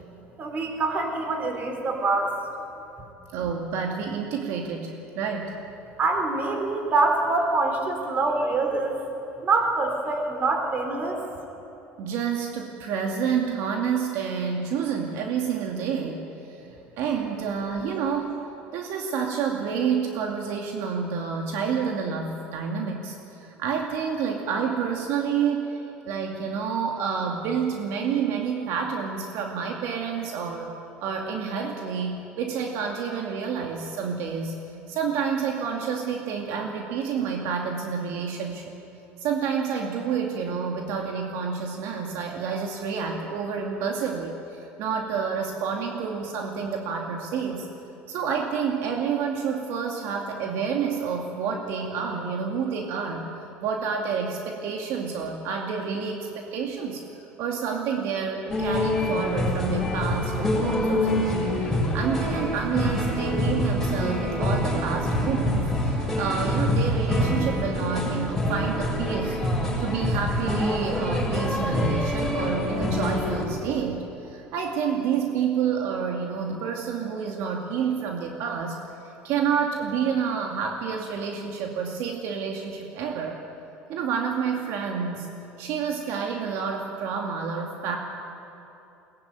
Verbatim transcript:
So we can't even erase the past. Oh, but we integrate it, right? And maybe that's what conscious love real is. Not perfect, not painless. Just present, honest, and chosen every single day. And uh, you know, this is such a great conversation on the childhood and the love dynamics. I think, like, I personally, like, you know, uh, built many, many patterns from my parents or or inherently, which I can't even realize some days. Sometimes I consciously think I'm repeating my patterns in a relationship. Sometimes I do it, you know, without any consciousness. I, I just react over impulsively, not uh, responding to something the partner says. So I think everyone should first have the awareness of what they are, you know, who they are, what are their expectations, or are they really expectations, or something they are carrying forward from their past or their future. Until and unless they meet themselves with all the past wounds, uh, you know, their relationship will not, you know, find a place to be happily uh, placed in a relation or in a joyful state. I think these people, or you know, the person who is not healed from their past, cannot be in a happiest relationship or safety relationship ever. You know, one of my friends, she was carrying a lot of trauma, a lot of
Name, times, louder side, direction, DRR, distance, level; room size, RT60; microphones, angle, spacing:
voice 1, 0.4-2.4 6.0-9.0 9.4-11.2, right 3 dB, 35° right, 4 dB, 4.1 m, -25 dB
voice 2, 3.3-5.6 12.0-16.6 17.0-18.4 18.7-30.7 31.0-34.6 34.9-38.7 39.2-47.7 48.1-53.3 53.6-57.0 57.4-69.5 69.8-78.8 79.2-83.4 83.9-85.3 85.6-88.0, right 6 dB, 65° right, 1 dB, 2.5 m, -29 dB
sound 1, 58.5-73.4, left 1 dB, 5° left, 6.8 m, -25 dB
22.0 x 20.0 x 9.2 m, 3.0 s
cardioid pair, 140°, 5 cm